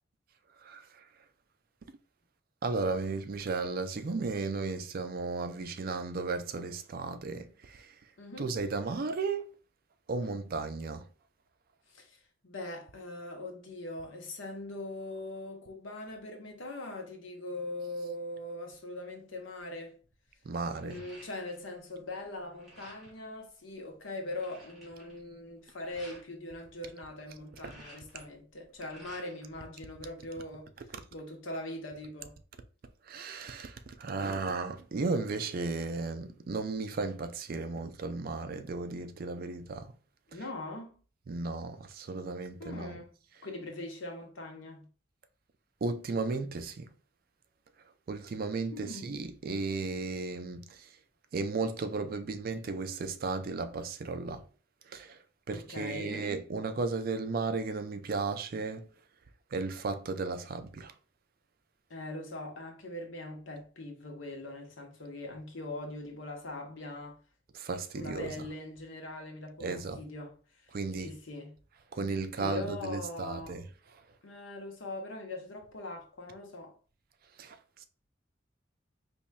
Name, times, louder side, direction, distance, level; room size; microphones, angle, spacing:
voice 1, 2.6-7.5 8.4-9.4 10.1-11.0 20.5-21.0 33.1-39.9 41.3-43.0 45.8-46.9 48.1-50.7 51.3-54.4 54.9-55.1 55.5-58.9 59.5-60.9 67.5-68.3 69.6-70.0 70.7-71.1 71.9-73.6 77.4-77.6, right 3 dB, 50° right, 0.4 m, -34 dB
voice 2, 8.2-8.6 11.9-12.2 12.4-20.0 20.8-30.7 31.1-32.4 40.3-40.9 42.6-43.1 43.4-44.9 48.7-49.1 55.5-56.3 61.9-67.2 67.9-70.4 71.0-71.5 72.4-73.6 74.2-76.8, left 2 dB, 90° left, 0.9 m, -41 dB
sound 1, 19.3-19.6 20.0-21.8 22.1-23.3 23.7-23.8 24.0-26.3 27.3-29.5 29.9-30.8, right 1 dB, ahead, 1.6 m, -55 dB
4.2 x 3.1 x 2.2 m
head